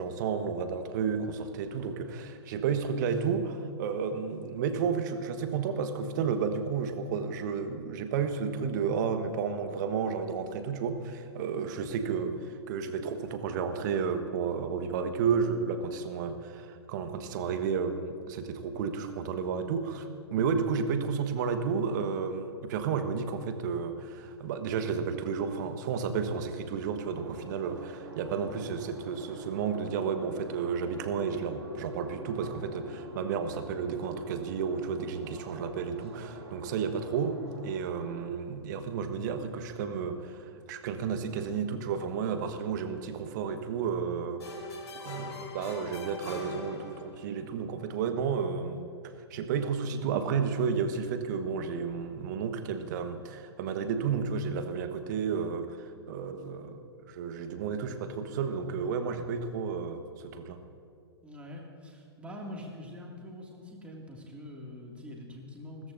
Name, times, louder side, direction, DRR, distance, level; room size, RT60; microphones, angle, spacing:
voice 1, 0.0-44.4 45.0-60.6, right 6 dB, 45° right, 8 dB, 1.3 m, -32 dB
sound 1, 27.2-38.3, right 2 dB, 70° right, 2.2 m, -44 dB
sound 2, 44.4-47.3, left 2 dB, 75° left, 2.5 m, -41 dB
voice 2, 46.2-46.6 61.2-65.9, left 1 dB, 10° right, -1 dB, 2.3 m, -44 dB
29.5 x 14.0 x 2.6 m, 2.3 s
figure-of-eight pair, 115°, 14 cm